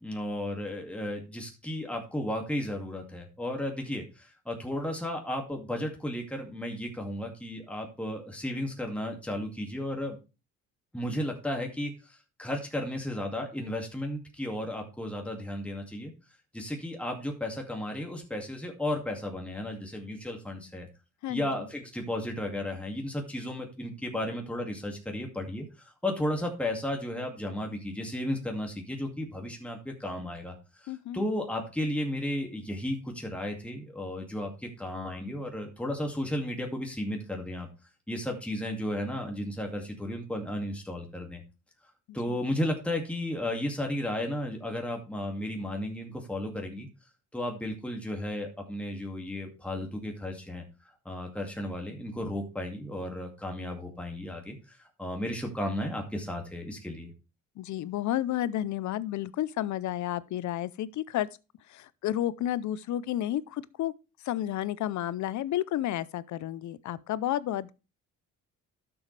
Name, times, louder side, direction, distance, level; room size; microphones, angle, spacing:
voice 1, 0.0-10.2 10.9-16.1 16.5-20.9 21.3-37.7 38.1-41.4 42.1-46.9 47.3-50.6 51.0-57.1, left 1 dB, 5° left, 2.2 m, -34 dB
voice 2, 30.9-31.2 42.1-42.4 57.6-61.3 61.7-63.9 64.2-67.7, left 12 dB, 70° left, 0.7 m, -31 dB
12.0 x 7.0 x 3.3 m
cardioid pair, 90°, 30 cm